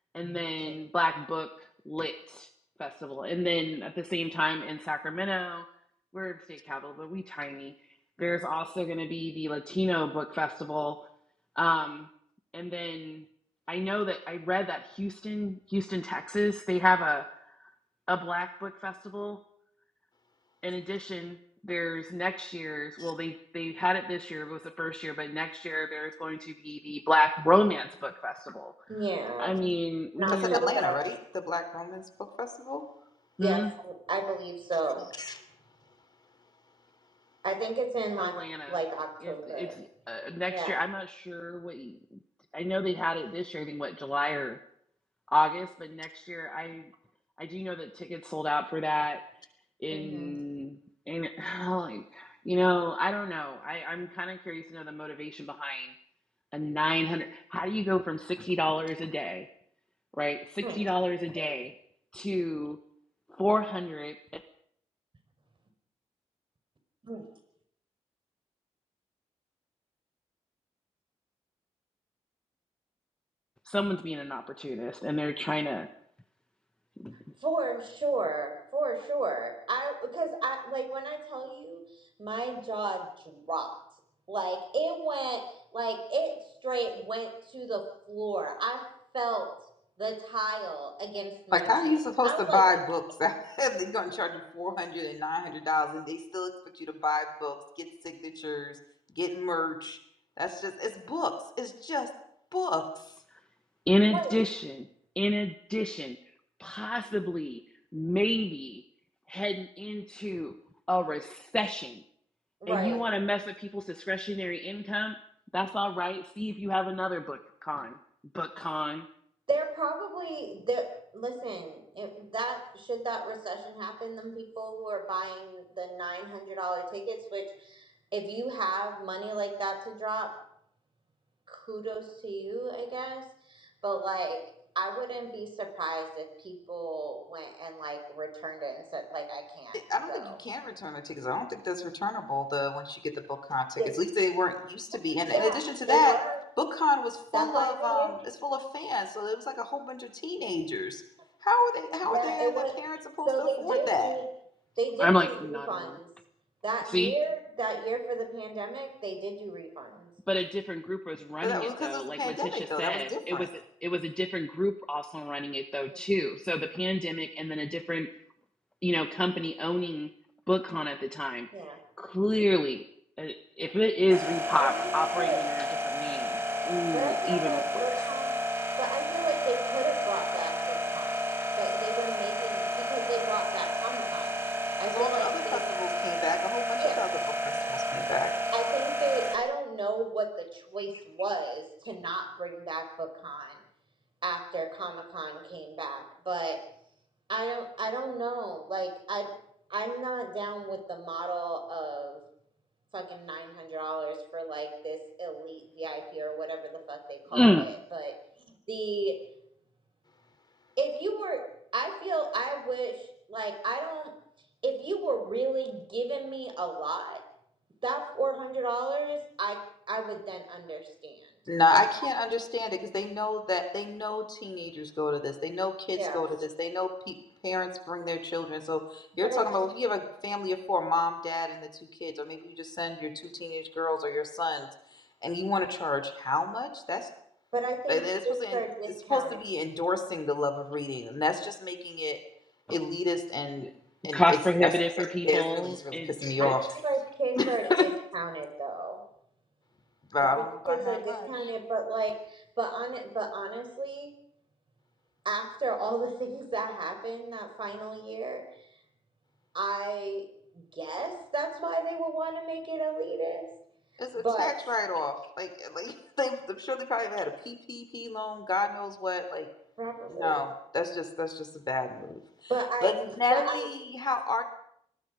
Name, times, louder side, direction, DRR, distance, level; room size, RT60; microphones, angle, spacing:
voice 1, 0.1-2.5 2.8-5.6 6.1-7.7 8.2-11.0 11.6-12.1 12.5-13.2 13.7-17.6 18.1-19.4 20.6-21.4 21.6-28.7 29.4-30.6 33.4-33.7 38.2-38.8 39.2-42.0 42.5-44.6 45.3-46.9 47.4-49.2 49.8-50.8 51.1-55.9 56.5-59.5 60.2-61.7 62.1-62.8 63.3-64.4 73.6-75.9 77.0-77.1 103.9-104.9 105.2-106.2 106.6-107.6 107.9-108.8 109.3-110.5 110.9-112.0 112.7-115.2 115.5-117.9 118.3-119.1 155.0-156.0 156.8-157.1 160.3-168.1 168.8-170.1 170.5-172.9 173.2-176.4 176.6-178.1 207.3-207.7 243.6-243.7 244.1-246.1 246.4-246.5, left 1 dB, 5° left, 8 dB, 1.2 m, -30 dB
voice 2, 28.9-29.7 30.2-31.0 33.4-35.0 37.4-38.3 38.7-39.8 40.5-40.8 49.9-50.4 60.6-60.8 67.0-67.2 77.4-81.8 82.2-83.7 84.3-85.4 85.7-86.3 86.6-88.8 89.1-89.5 90.0-91.7 92.2-92.6 104.1-104.3 112.6-113.0 119.5-120.9 121.1-130.3 131.5-134.4 134.8-139.8 140.1-140.4 143.8-143.9 145.3-145.6 145.9-146.4 147.3-148.1 152.1-152.8 153.3-154.2 154.8-155.3 155.7-156.1 156.6-160.1 165.9-166.0 171.5-171.8 174.6-175.4 176.9-178.3 178.8-181.2 181.6-185.6 186.8-187.0 188.5-193.6 194.2-196.6 197.3-199.3 199.7-202.2 202.9-208.1 208.7-209.1 210.8-211.4 211.7-214.1 214.6-217.2 217.8-219.6 219.9-221.3 221.7-221.8 226.0-226.2 229.2-229.4 237.5-239.4 246.4-246.5 246.8-249.0 250.2-250.3 250.7-254.1 255.2-258.4 259.5-260.3 260.5-263.5 264.2-264.5 269.8-270.4 272.5-273.7, right 3 dB, 45° right, 6 dB, 5.3 m, -33 dB
voice 3, 30.3-32.0 32.4-32.8 35.2-35.4 91.5-98.8 99.1-100.0 100.4-102.1 102.5-102.8 139.7-146.2 146.6-151.0 151.4-154.1 161.4-163.5 184.9-187.1 187.4-188.3 221.5-227.1 227.4-237.1 237.9-238.6 239.1-242.2 242.7-243.7 244.0-244.7 245.0-246.6 247.3-247.9 250.1-251.5 264.0-269.5 270.1-272.5 272.8-274.4, left 3 dB, 35° left, 9 dB, 3.4 m, -30 dB
sound 1, 174.1-189.4, equal, 20° right, 4.7 m, -31 dB
25.0 x 20.0 x 5.3 m, 0.69 s
cardioid pair, 75°, 12 cm